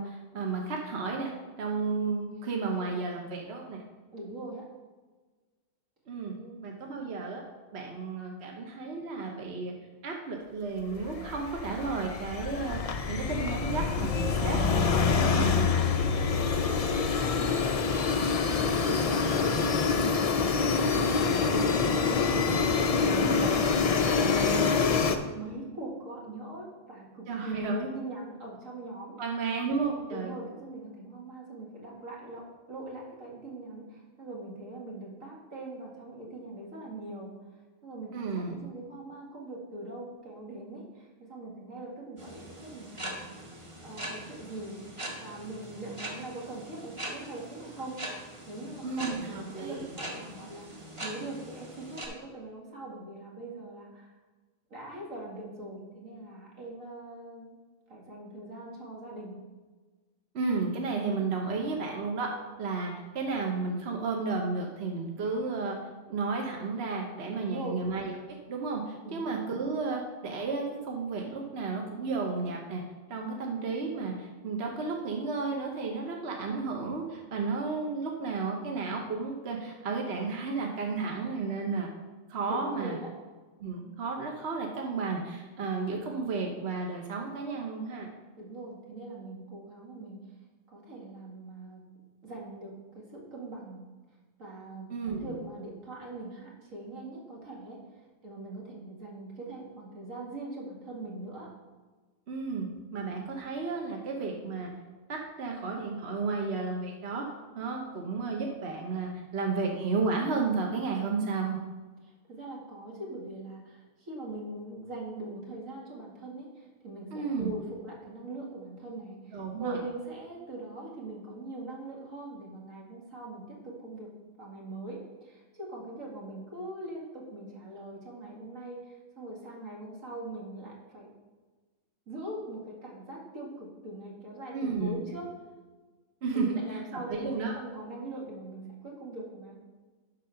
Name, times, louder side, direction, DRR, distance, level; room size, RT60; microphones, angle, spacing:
voice 1, 0.0-1.3 1.6-3.8 6.1-6.3 6.6-7.4 7.7-9.7 10.0-12.8 13.1-15.7 23.1-23.5 27.3-27.9 29.2-30.3 38.1-38.6 48.8-49.9 60.3-62.3 62.6-65.8 66.1-72.8 73.1-81.9 82.3-83.0 83.6-88.1 94.9-95.3 102.3-102.7 102.9-104.7 105.1-107.3 107.5-111.6 117.1-117.5 119.3-119.8 134.5-135.0 136.2-136.6 136.9-137.5, right 4 dB, 55° right, 1 dB, 1.2 m, -32 dB
voice 2, 4.1-4.6 6.3-6.6 16.6-19.8 20.1-24.8 25.3-29.2 30.1-37.3 37.8-43.4 43.8-44.8 45.2-54.1 54.7-57.6 57.9-59.4 67.3-67.8 69.0-69.4 82.5-83.1 88.4-90.2 90.7-91.8 92.2-93.8 94.4-101.5 112.3-124.1 124.4-131.1 132.1-135.3 136.3-139.6, right 2 dB, 85° right, -3 dB, 2.4 m, -42 dB
sound 1, 11.0-25.2, left 5 dB, 60° left, 0.3 m, -26 dB
sound 2, 42.2-52.1, right 1 dB, 25° right, 1.3 m, -42 dB
11.5 x 3.9 x 5.7 m, 1.3 s
omnidirectional pair, 1.3 m